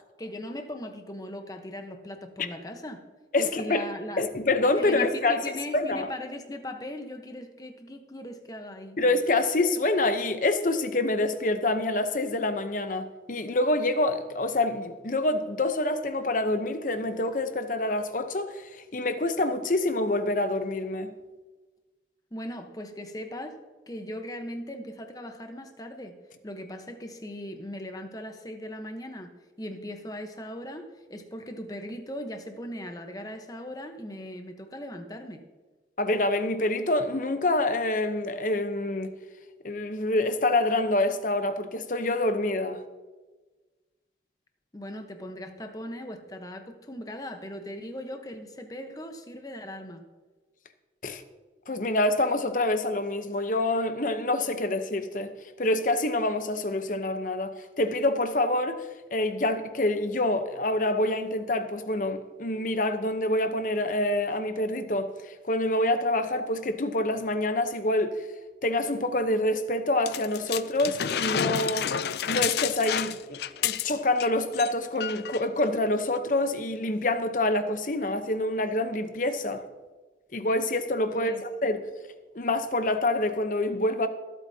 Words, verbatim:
Que yo no me pongo aquí como loca a tirar los platos por la casa. Es que, la, la, es que perdón, pero es que así tiene, suena. Tiene paredes de papel, yo quieres, ¿qué, ¿qué quieres que haga ahí? Pero es que así suena y esto sí que me despierta a mí a las seis de la mañana. Y luego llego, o sea, luego dos horas tengo para dormir, que me tengo que despertar a las ocho y me cuesta muchísimo volver a dormirme. Bueno, pues que sepas que yo realmente empiezo a trabajar más tarde. Lo que pasa es que si me levanto a las seis de la mañana y empiezo a esa hora, es porque tu perrito ya se pone a ladrar a esa hora y me, me toca levantarme. A ver, a ver, mi perrito nunca eh, eh, está ladrando a esta hora porque estoy yo dormida. Bueno, te pondrás tapones o estarás acostumbrada, pero te digo yo que ese perro sirve de alarma. Pues mira, estamos otra vez a lo mismo. Yo no, no sé qué decirte, pero es que así no vamos a solucionar nada. Te pido, por favor, eh, ya que yo ahora voy a intentar, pues bueno, mirar dónde voy a poner eh, a mi perrito cuando me voy a trabajar, pues que tú por las mañanas igual tengas un poco de respeto hacia nosotros y no, no estés ahí chocando los platos con, con, contra los otros y limpiando toda la cocina, haciendo una gran limpieza. Igual si esto lo puedes hacer más por la tarde cuando vuelva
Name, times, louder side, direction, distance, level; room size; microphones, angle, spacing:
voice 1, 0.2-3.0 3.4-4.2 4.8-9.0 22.3-23.6 23.9-26.2 26.4-30.8 31.1-35.4 44.7-50.0 81.1-81.4, left 1 dB, 20° left, 1.0 m, -39 dB
voice 2, 3.3-3.8 4.2-5.4 5.7-6.1 9.0-21.1 36.0-39.1 39.6-42.8 51.0-51.2 51.7-55.3 55.6-68.2 68.6-71.9 72.3-79.6 80.3-81.8 82.3-84.1, left 2 dB, 45° left, 0.8 m, -26 dB
sound 1, 70.1-74.3 74.5-74.7 75.0-75.4 76.2-76.3, left 9 dB, 60° left, 0.4 m, -30 dB
23.5 x 8.3 x 2.8 m
head